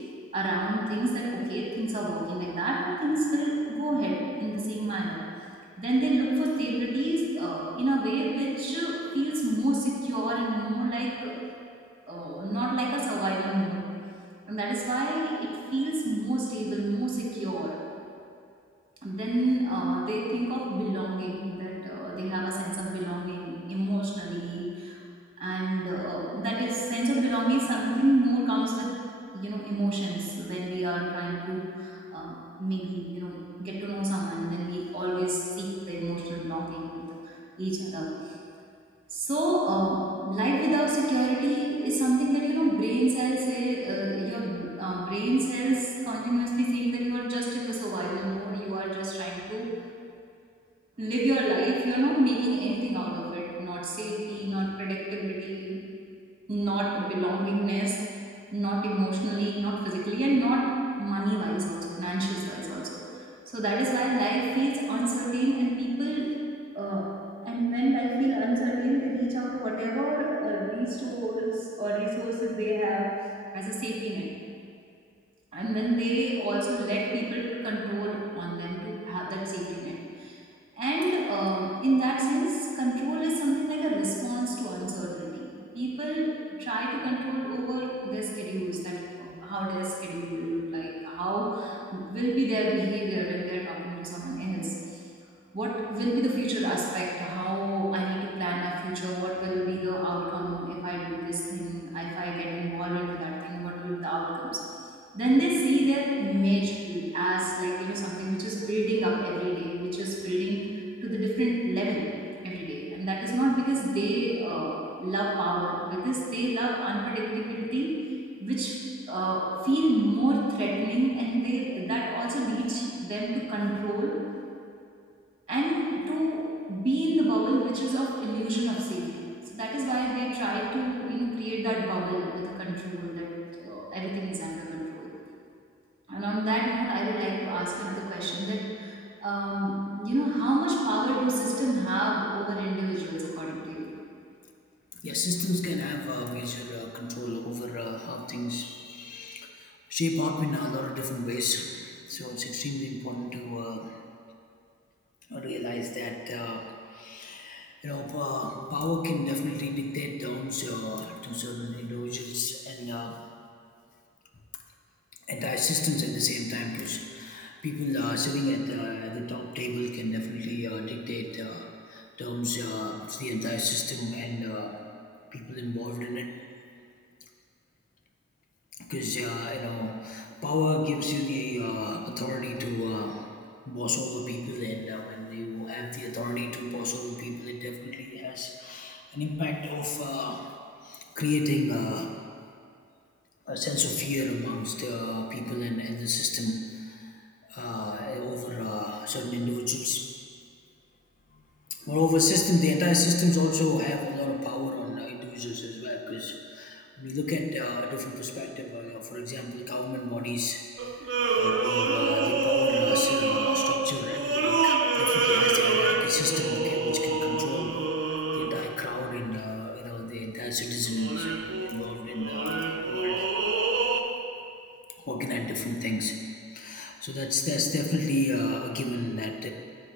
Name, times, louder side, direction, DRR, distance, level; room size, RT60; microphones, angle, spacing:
voice 1, 0.3-5.2 5.8-11.4 12.1-13.9 14.5-17.8 19.0-25.0 25.4-29.0 29.3-38.4 39.1-49.7 51.0-55.8 56.5-58.0 58.5-63.0 63.5-66.4 66.7-73.2 73.5-74.3 75.5-80.4 80.8-95.0 95.5-104.7 105.1-112.1 112.4-118.0 118.4-124.3 125.5-129.3 129.5-133.3 133.6-135.1 136.1-143.9, right 1 dB, 30° right, -3 dB, 1.5 m, -29 dB
voice 2, 145.0-154.0 155.3-163.2 165.3-174.8 175.3-176.4 178.8-183.3 183.7-190.5 190.8-192.1 193.5-197.1 197.5-200.1 201.7-223.3 225.0-229.5, left 2 dB, 50° left, 4 dB, 0.6 m, -31 dB
sound 1, 210.8-218.8 219.3-219.4 220.7-224.0, right 4 dB, 85° right, 0.5 m, -26 dB
12.0 x 4.7 x 3.2 m, 2.4 s
head